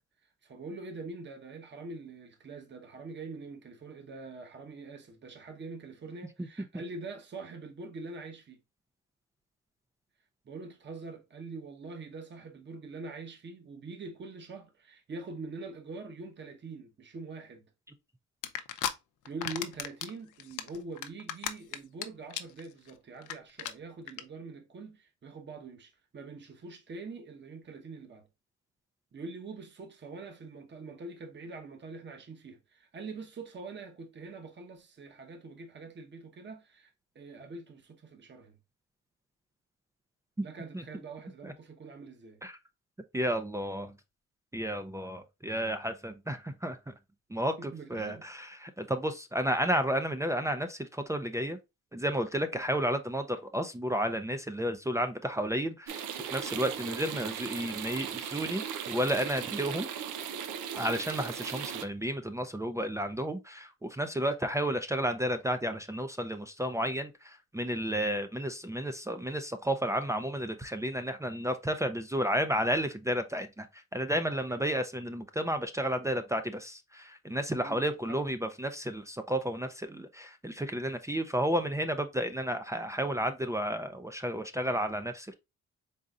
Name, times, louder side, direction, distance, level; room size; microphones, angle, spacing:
voice 1, 0.4-8.6 10.4-17.7 19.2-28.3 29.1-38.6 40.4-42.4 47.6-48.2 52.5-52.6 59.4-59.6 74.5-74.6 77.6-78.2, right 3 dB, 35° right, 1.1 m, -44 dB
sound 1, 18.4-18.9 19.3-20.1 20.4-22.0 22.3-22.6 22.9-23.0 23.2-23.3 23.6-23.7 24.1-24.2, left 11 dB, 80° left, 0.6 m, -34 dB
voice 2, 43.1-43.9 44.5-46.9 47.3-51.6 51.9-59.9 60.8-73.7 73.9-85.3, equal, 10° right, 0.5 m, -32 dB
sound 2, 55.9-61.8, right 8 dB, 85° right, 0.7 m, -37 dB
4.0 x 3.9 x 2.4 m
cardioid pair, 90°, 30 cm